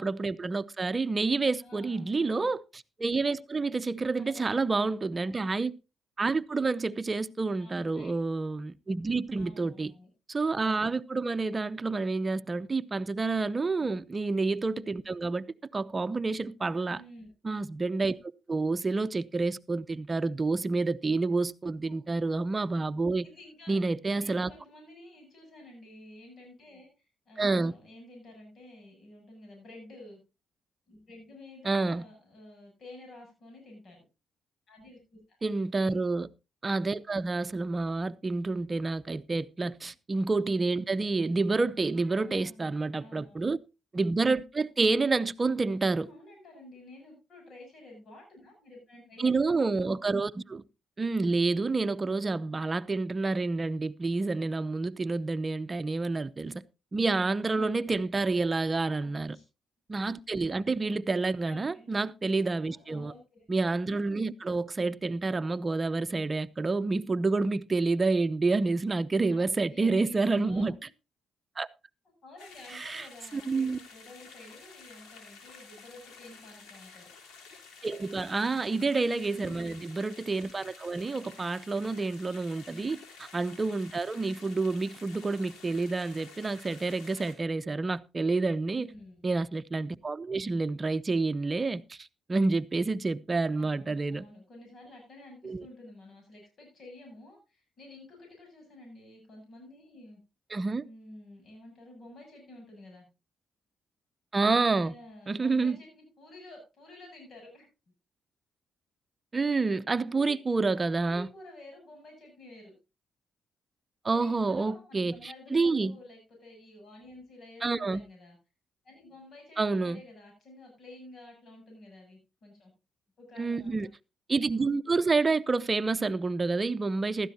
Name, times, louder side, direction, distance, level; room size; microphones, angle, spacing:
voice 1, 0.0-5.7 6.2-9.9 10.3-15.5 15.7-17.0 17.4-18.2 18.5-23.3 23.7-24.5 27.4-27.7 31.6-32.0 35.4-36.3 36.6-43.6 43.9-46.1 49.2-50.6 51.0-56.6 56.9-59.4 59.9-63.1 63.5-70.8 71.6-71.7 72.7-73.0 73.3-73.8 77.8-83.0 83.3-88.9 89.2-94.2 95.4-95.6 100.5-100.8 104.3-104.9 105.3-105.8 109.3-111.3 114.0-116.0 117.6-118.0 119.6-120.0 123.4-123.9 124.3-127.3, right 3 dB, 30° right, 0.7 m, -29 dB
voice 2, 1.6-2.5 4.1-5.5 7.6-8.1 9.3-10.1 13.8-14.1 16.9-17.3 21.9-22.2 23.2-23.8 24.1-30.2 30.9-34.0 34.7-35.2 35.7-36.1 42.2-42.7 43.0-43.5 45.9-49.6 59.0-59.4 61.5-61.9 62.7-63.4 69.3-70.7 72.2-77.1 78.3-78.6 79.3-79.8 82.7-82.9 88.7-89.3 93.6-100.2 100.8-103.1 104.8-107.6 110.1-112.7 114.0-118.4 118.8-122.7 123.2-123.9, left 1 dB, 60° left, 7.7 m, -51 dB
sound 1, 72.4-87.3, left 5 dB, 90° left, 3.5 m, -51 dB
15.0 x 13.0 x 2.7 m
cardioid pair, 70°, 0 cm